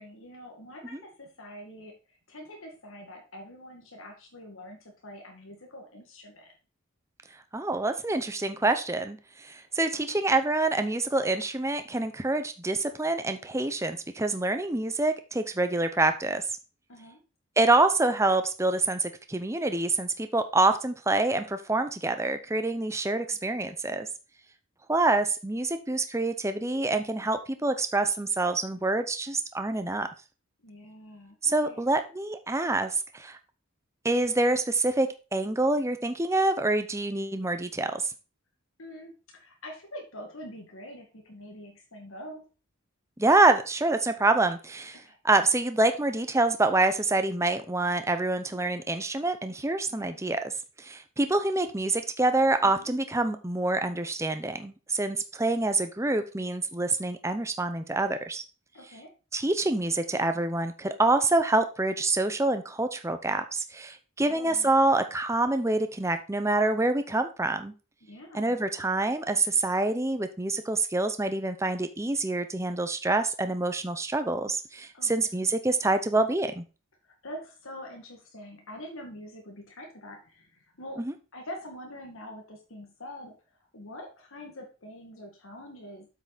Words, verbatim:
You know, why might Mhm. a society tend to decide that everyone should actually learn to play a musical instrument? Oh, that's an interesting question. So, teaching everyone a musical instrument can encourage discipline and patience because learning music takes regular practice. Uh-huh. It also helps build a sense of community since people often play and perform together, creating these shared experiences. Plus, music boosts creativity and can help people express themselves when words just aren't enough. Yeah. So, Okay. let me ask, is there a specific angle you're thinking of, or do you need more details? Mm, I feel like both would be great if you can maybe explain both. Yeah, th- sure, that's no problem. Okay. Uh, so, you'd like more details about why a society might want everyone to learn an instrument? And here's some ideas. People who make music together often become more understanding, since playing as a group means listening and responding to others. Okay. Teaching music to everyone could also help bridge social and cultural gaps, giving us Oh, all a common way to connect no matter where we come from. And yeah. over time, a society with musical skills might even find it easier to handle stress and emotional struggles, Oh, since really? music is tied to well being. That's so interesting. I didn't know music would be tied to that. Well, I guess I'm wondering now, with this being said, what kinds of things or challenges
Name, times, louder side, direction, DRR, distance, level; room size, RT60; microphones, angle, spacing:
voice 1, 0.0-6.5 9.7-10.2 16.9-17.2 23.1-23.4 30.6-31.8 38.8-42.4 44.9-45.2 49.9-50.2 52.6-52.9 58.7-59.1 64.2-64.7 68.0-68.6 74.9-75.5 77.0-81.0 81.3-83.4 83.7-86.1, equal, 80° left, 1 dB, 2.0 m, -45 dB
voice 2, 7.5-9.2 9.5-16.4 17.6-24.1 24.9-30.1 31.4-33.4 34.0-38.0 43.2-45.0 45.2-50.5 50.8-58.4 59.3-67.7 68.3-76.6 81.0-81.1, right 2 dB, 15° right, 8 dB, 0.7 m, -26 dB
8.0 x 6.0 x 4.1 m, 0.32 s
head